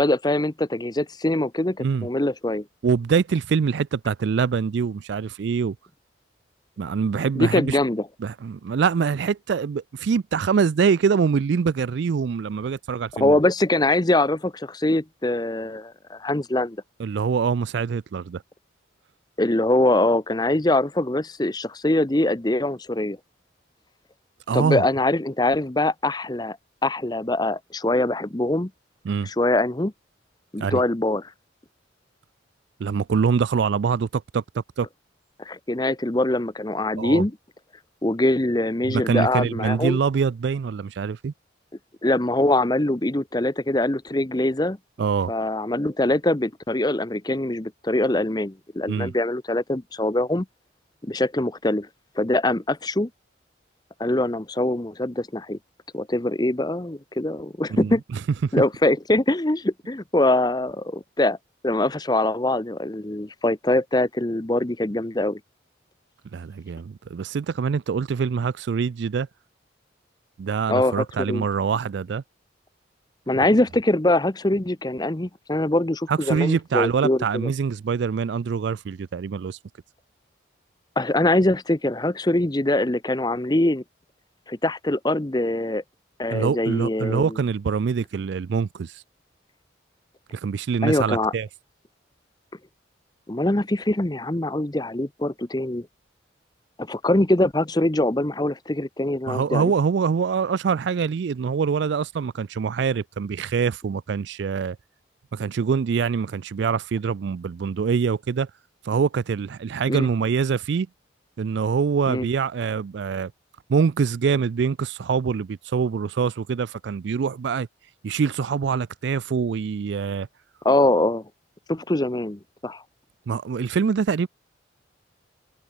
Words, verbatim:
بدأ فاهم انت تجهيزات السينما وكده كانت امم مملة شوية. وبداية الفيلم الحتة بتاعت اللبن دي ومش عارف ايه و... ما انا بحب ما دي كانت بحبش جامدة. بح... لا ما الحتة ب- في بتاع خمس دقايق كده مملين بجريهم لما باجي اتفرج على الفيلم هو ده. بس كان عايز يعرفك شخصية آه، هانز لاندا. اللي هو اه مساعد هتلر ده. اللي هو اه كان عايز يعرفك بس الشخصية دي قد ايه عنصرية. طب اه. انا عارف، انت عارف بقى احلى احلى بقى شوية بحبهم، امم شوية انهي بتوع يعني البار. لما كلهم دخلوا على بعض وتك تك تك تك. خناقة البار لما كانوا اه. قاعدين وجه الميجر المكان ده اللي كان قعد المنديل معاهم. الابيض باين ولا مش عارف ايه. لما هو عمل له بايده التلاتة كده قال له تري جليزة، اه. فعمل له تلاتة بالطريقة الأمريكاني مش بالطريقة الألماني. الألمان امم بيعملوا تلاتة بصوابعهم بشكل مختلف. فده قام قفشه، قال له أنا مصور مسدس ناحية وات ايفر ايه بقى وكده أمم. لو فاكر و- وبتاع. لما قفشوا على بعض الفايتاية بتاعت البار دي كانت جامدة أوي. لا لا جامد، بس انت كمان انت قلت فيلم هاكسو ريدج ده. ده انا اه اتفرجت هاكسو عليه ريدج. مرة واحدة ده. ما أنا عايز أفتكر بقى هاكسو ريدج كان أنهي، عشان أنا برضو شفته هاكسو ريدج زمان بتاع في الولد دور بتاع كده. اميزنج سبايدر مان اندرو جارفيلد تقريبا لو اسمه كده. انا عايز افتكر هاكسو ريدج ده اللي كانوا عاملين في تحت الارض. آه، اللي آه، هو اللي زي هو اللي هو آه، كان الباراميديك ال- المنقذ اللي كان بيشيل الناس ايوه على كان ع- كتاف. امال انا في فيلم يا عم قصدي عليه برضه تاني. فكرني كده بهاكسو ريدج عقبال ما احاول افتكر التاني اللي ما انا هو قصدي هو عليه. هو هو اشهر حاجة ليه ان هو الولد ده اصلا ما كانش محارب، كان بيخاف وما كانش ما كانش جندي، يعني ما كانش بيعرف يضرب بالبندقية وكده. فهو كانت الح- الحاجة امم المميزة فيه ان هو امم بيع آه، آه، منقذ جامد، بينقذ صحابه اللي بيتصابوا بالرصاص وكده، فكان بيروح بقى يشيل صحابه على كتافه وي... آه، اه اه شفته زمان صح. ما الفيلم ده تقريبا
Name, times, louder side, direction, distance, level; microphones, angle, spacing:
voice 1, 0.0-2.6 7.4-8.1 13.1-16.8 19.4-23.2 24.5-26.6 26.8-28.7 29.2-29.9 30.5-31.3 35.4-37.3 38.0-40.0 42.0-44.8 45.3-50.5 51.0-51.9 52.2-53.1 54.0-55.6 55.9-58.0 58.5-61.4 61.6-65.4 70.7-71.4 73.3-77.5 81.0-83.8 84.5-85.8 86.2-87.4 90.8-91.3 93.3-95.9 96.8-99.7 109.9-110.1 112.1-112.3 120.6-121.2 121.7-122.8, left 1 dB, 20° left, 0.8 m, -23 dB
voice 2, 2.8-5.8 6.8-7.8 8.2-13.4 17.0-18.4 24.5-24.9 29.1-29.3 30.6-30.8 32.8-34.9 37.0-37.2 38.8-41.3 45.0-45.3 48.9-49.1 57.7-57.9 58.4-58.5 66.3-69.3 70.4-72.2 76.1-79.6 86.3-89.0 90.3-91.5 99.3-104.8 105.3-108.5 108.8-110.9 111.4-113.3 113.7-117.7 118.0-120.3 123.3-124.3, right 6 dB, 65° right, 0.3 m, -24 dB
head